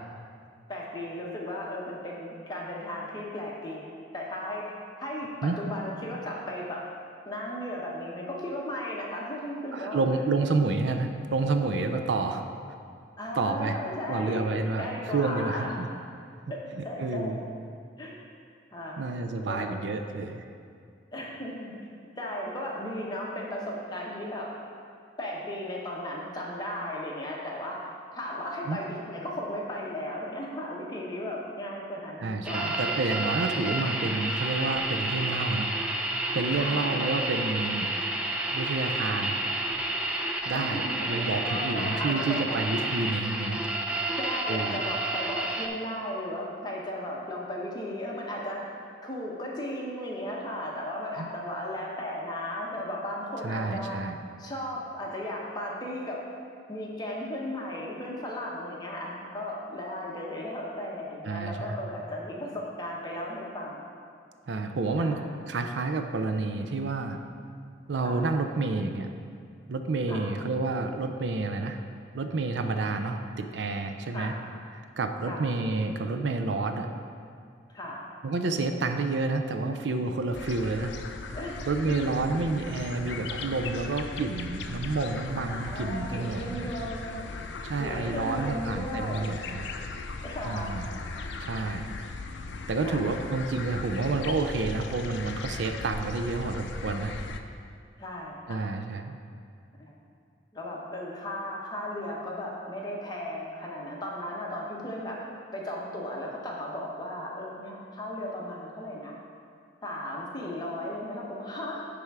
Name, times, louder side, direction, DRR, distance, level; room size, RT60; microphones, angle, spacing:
voice 1, 0.7-3.9 4.1-6.9 7.3-10.0 13.2-14.5 14.8-15.8 16.5-17.4 18.0-18.3 18.7-19.0 19.5-19.7 21.1-21.7 22.2-24.5 25.2-32.8 33.7-33.8 36.6-37.2 40.5-42.6 44.2-48.7 49.0-54.0 54.4-56.2 56.7-63.8 64.5-64.6 65.0-65.2 68.0-68.2 70.1-70.3 74.1-74.3 75.3-75.5 77.7-78.0 81.3-81.6 81.9-82.4 85.5-87.3 87.8-89.3 90.2-90.7 91.5-91.9 92.8-93.0 98.0-98.6 99.8-100.0 100.5-105.2 105.5-109.2 109.8-111.9, left 1 dB, 20° left, -3 dB, 0.9 m, -36 dB
voice 2, 9.7-12.4 13.4-13.8 14.1-15.9 16.8-17.4 19.0-20.4 28.7-28.8 32.2-35.7 36.3-37.9 38.5-39.4 40.5-43.6 44.5-44.9 51.2-51.3 53.4-54.2 61.3-61.8 64.5-65.2 65.5-67.2 67.9-69.1 69.7-71.8 72.1-74.3 75.0-76.9 78.2-81.0 81.7-86.7 87.6-89.7 90.4-90.8 91.4-91.9 92.7-97.2 98.5-99.1, right 3 dB, 75° right, 7 dB, 0.4 m, -29 dB
sound 1, 32.4-45.7, right 1 dB, 5° right, 0.4 m, -30 dB
sound 2, 80.3-97.4, left 3 dB, 75° left, 0.4 m, -38 dB
9.9 x 3.5 x 4.7 m, 2.3 s
head